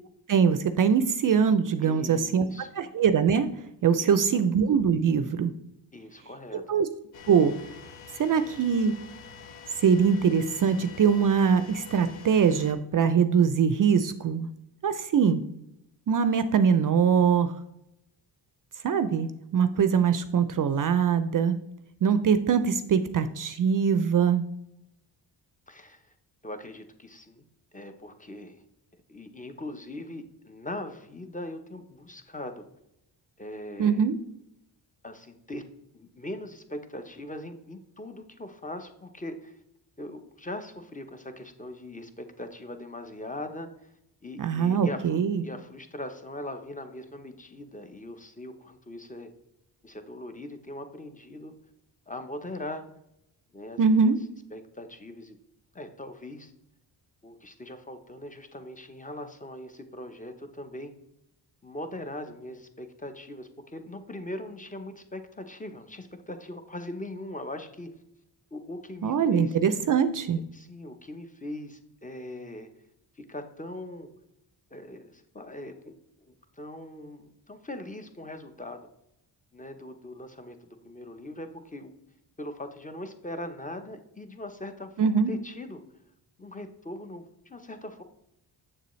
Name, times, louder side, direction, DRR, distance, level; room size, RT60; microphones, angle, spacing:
voice 1, 0.3-2.4 2.7-3.5 3.8-5.5 6.7-6.9 7.3-7.5 8.2-8.9 9.8-14.5 14.8-15.4 16.1-17.5 18.8-21.6 22.0-24.4 33.8-34.2 44.4-45.4 53.8-54.2 69.0-70.4 85.0-85.3, right 6 dB, 45° right, 11 dB, 0.5 m, -23 dB
voice 2, 1.8-2.7 4.0-4.4 5.9-6.6 25.7-26.1 26.4-27.5 27.7-28.6 29.1-32.6 33.4-34.1 35.0-35.6 35.9-39.6 40.0-43.9 44.2-49.3 49.8-51.5 52.1-52.8 53.5-54.1 54.5-55.4 55.7-56.5 57.2-60.9 61.6-67.9 68.5-69.5 70.3-72.7 73.1-74.1 74.7-78.9 79.5-81.9 82.4-85.8 86.4-88.0, left 1 dB, 20° left, 7 dB, 0.7 m, -40 dB
sound 1, 7.1-12.7, left 6 dB, 85° left, 1.1 m, -46 dB
7.4 x 6.7 x 3.1 m, 0.81 s
cardioid pair, 100°, 44 cm